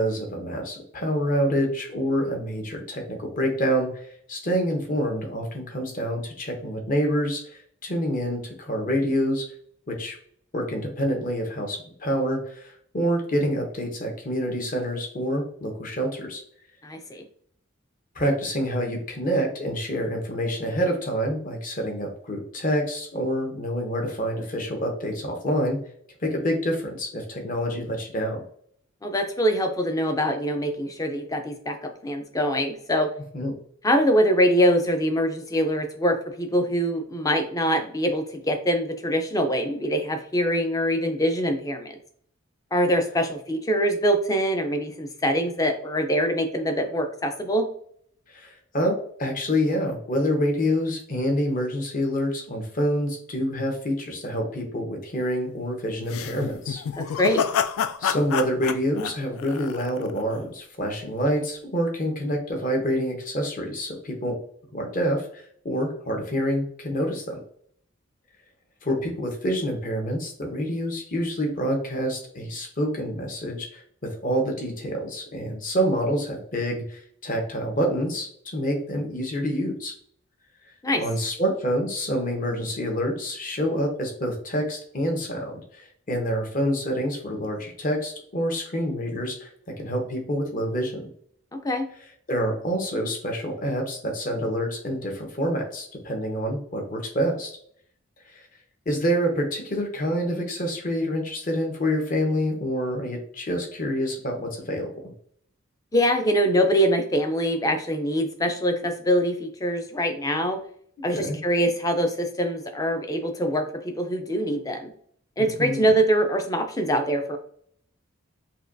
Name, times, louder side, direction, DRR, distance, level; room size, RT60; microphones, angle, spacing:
voice 1, 0.0-9.4 9.9-10.2 10.5-16.4 18.1-25.8 26.2-28.4 33.3-33.5 48.3-56.8 58.0-64.3 64.7-67.4 68.8-73.8 74.2-79.9 81.0-89.5 89.8-91.0 92.3-97.5 98.2-98.5 98.9-104.9 111.1-111.4 115.4-115.9, equal, 40° left, 2 dB, 0.9 m, -27 dB
voice 2, 16.8-17.3 29.0-33.1 33.8-42.0 42.7-47.7 57.0-57.4 80.8-81.0 91.5-91.9 105.9-110.6 111.0-114.9 115.4-117.4, equal, 15° left, 6 dB, 0.4 m, -24 dB
sound 1, 56.1-60.2, left 8 dB, 85° left, 0.3 m, -28 dB
5.4 x 2.3 x 2.6 m, 0.63 s
head